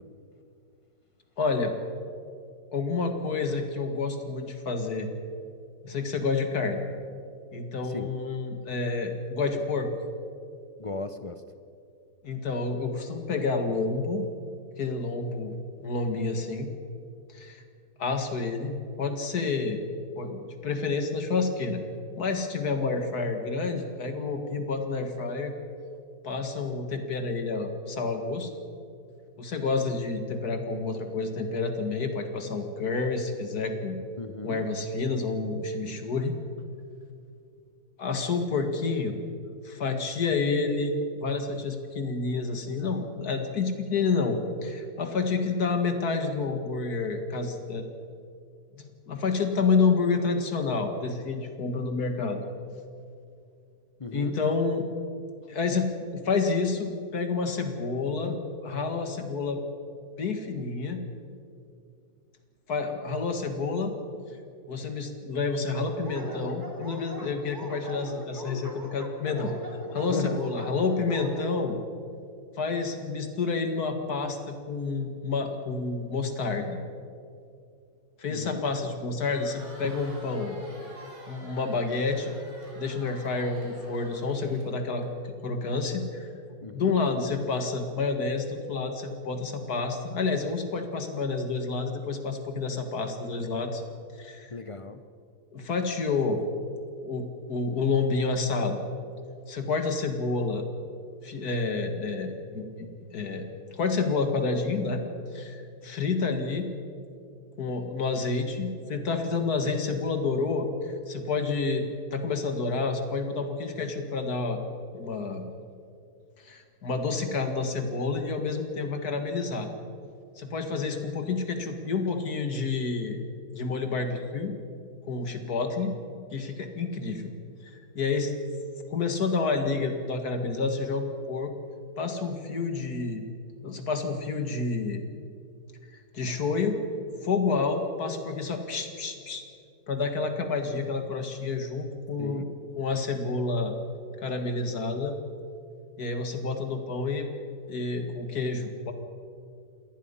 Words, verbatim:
Olha, alguma coisa que eu gosto muito de fazer. Eu sei que você gosta de carne. Sim, Então, é, gosta de porco? gosto, gosto. Então, eu, eu costumo pegar lombo, aquele lombo, um lombinho assim, asso ele. Pode ser, pode- de preferência na churrasqueira. Mas se tiver uma air fryer grande, pega um lombinho, bota na air fryer, passa um, tempera ele a sal a gosto. Você gosta de temperar com alguma outra coisa, tempera também. Pode passar um curry, se quiser, com, com Uhum. ervas finas ou um chimichurri. Assou o porquinho, fatia ele, várias fatias pequenininhas assim. Não, é, pequenininho pequenininho não. A fatia que dá a metade do hambúrguer, cas- é, a fatia do tamanho do hambúrguer tradicional, desse que a gente compra no mercado. Uhum. Então, aí você faz isso, pega uma cebola, rala a cebola bem fininha, fa- ralou a cebola. Você, mis- vai, você rala pimentão. Eu, não lembro- eu queria compartilhar essa, essa receita por causa do pimentão. Ralou a cebola, ralou o pimentão, faz, mistura ele numa pasta com, uma, com mostarda. Fez essa Uhum. pasta de mostarda, você pega um pão, uma baguete, deixa no air fryer ou no forno só um segundo para dar aquela crocância. De um Uhum. lado você passa maionese, do outro lado você bota essa pasta. Aliás, ou você pode passar maionese dos dois lados e depois passa um pouquinho dessa pasta dos dois lados. Legal. Fatiou o, o, o lombinho assado. Você corta a cebola, fi- é, é, é, corta a cebola quadradinho, né? Frita ali com, no azeite. Fritar, fritando no azeite, cebola dourou. Você pode, tá começando a dourar, você pode botar um pouquinho de ketchup para dar uma, uma adocicada na cebola e ao mesmo tempo vai caramelizar. Você pode fazer isso com um pouquinho de ketchup e um pouquinho de, de molho barbecue com chipotle, que fica incrível. E aí começou a dar uma liga, dar uma caramelizada, você joga o porco, passa um fio de. Você passa um fio de, de shoyu, fogo alto, passa o porquinho só para dar aquela camadinha, aquela crostinha junto com, Sim. com a cebola caramelizada. E aí você bota no pão e, e com queijo.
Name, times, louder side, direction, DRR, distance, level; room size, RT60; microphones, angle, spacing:
voice 1, 1.4-1.7 2.7-5.1 5.8-6.8 7.5-9.9 12.2-14.2 14.8-15.5 15.8-16.7 17.3-17.6 18.0-19.8 20.2-21.8 22.1-25.5 26.2-28.5 29.4-34.0 34.4-36.4 38.0-39.2 39.6-47.9 48.8-52.4 54.1-54.9 55.5-59.6 60.2-61.0 62.7-63.9 64.7-69.5 69.9-71.8 72.6-76.8 78.2-80.6 81.3-82.4 82.8-85.1 85.4-86.3 86.7-93.8 94.2-94.5 95.5-96.4 97.0-98.8 99.5-100.7 101.2-103.5 103.7-105.0 105.3-106.7 107.6-114.6 114.9-115.4 116.4-119.7 120.4-123.2 123.5-124.5 125.1-125.9 126.3-127.3 127.6-128.3 128.9-131.5 132.0-133.2 133.6-135.0 135.9-136.8 137.2-139.4 139.9-142.5 142.8-143.7 144.2-145.2 146.0-147.3 147.7-148.9, left 4 dB, 70° left, 6 dB, 2.4 m, -29 dB
voice 2, 10.8-11.4 34.2-34.7 54.0-54.4 70.1-70.4 78.3-78.7 86.6-86.9 94.5-95.0 142.2-142.5, left 4 dB, 40° left, 10 dB, 0.4 m, -36 dB
Dog, 65.7-71.6, equal, 10° right, 2.0 m, -40 dB
Crowd, 79.1-85.1, equal, 45° right, 4.8 m, -48 dB
26.5 x 19.0 x 5.6 m, 2.5 s
omnidirectional pair, 1.7 m